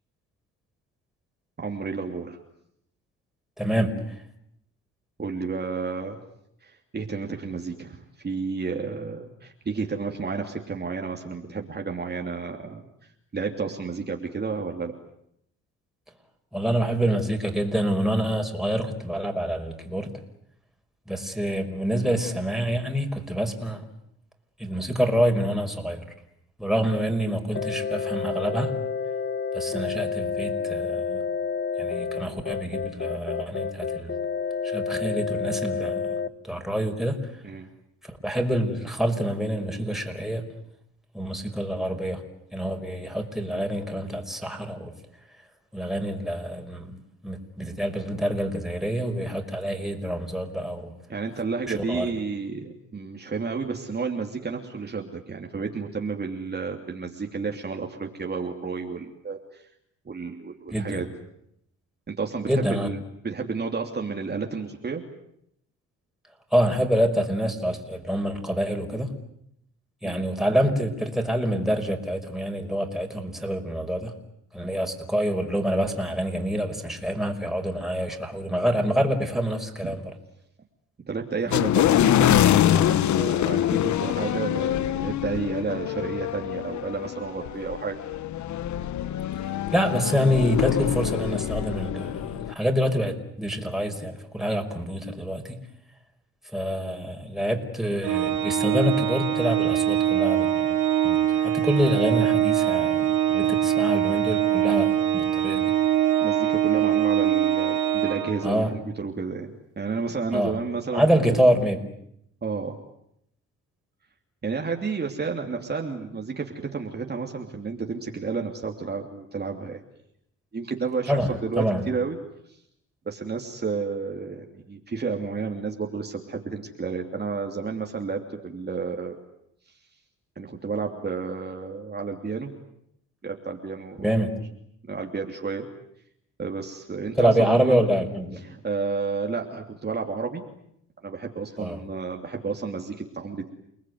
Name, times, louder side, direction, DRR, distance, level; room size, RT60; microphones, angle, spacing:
voice 1, 1.6-2.4 5.2-6.2 6.6-15.0 37.4-37.7 51.1-59.7 60.0-61.1 62.1-65.0 70.0-70.2 79.8-79.9 81.1-88.0 106.2-111.2 112.4-112.7 114.4-119.8 120.5-122.2 122.5-122.6 123.0-129.2 130.4-132.5 133.2-134.2 134.8-135.7 136.4-137.8 138.4-140.4 141.0-143.5, right 4 dB, 35° right, 2 dB, 3.1 m, -31 dB
voice 2, 3.6-4.0 16.5-20.1 21.1-23.8 24.6-26.0 26.6-28.7 29.5-31.2 31.8-34.1 34.6-36.2 36.4-37.2 38.1-40.4 41.1-42.2 42.5-44.9 45.7-50.9 51.7-52.1 60.7-61.0 62.5-62.9 66.5-69.1 70.0-74.1 74.5-80.0 81.5-81.6 89.7-95.6 96.5-105.6 108.4-108.7 110.3-110.6 110.9-111.8 121.1-121.3 121.6-121.9 134.0-134.3 137.2-138.4 141.6-141.8, equal, ahead, 4 dB, 5.3 m, -26 dB
sound 1, 27.5-36.3, left 6 dB, 35° left, 1.3 m, -30 dB
sound 2, 81.5-92.5, left 11 dB, 70° left, 1.1 m, -24 dB
Organ, 98.0-108.8, right 11 dB, 85° right, 3.4 m, -23 dB
30.0 x 20.0 x 9.6 m, 0.75 s
cardioid pair, 90°, 30 cm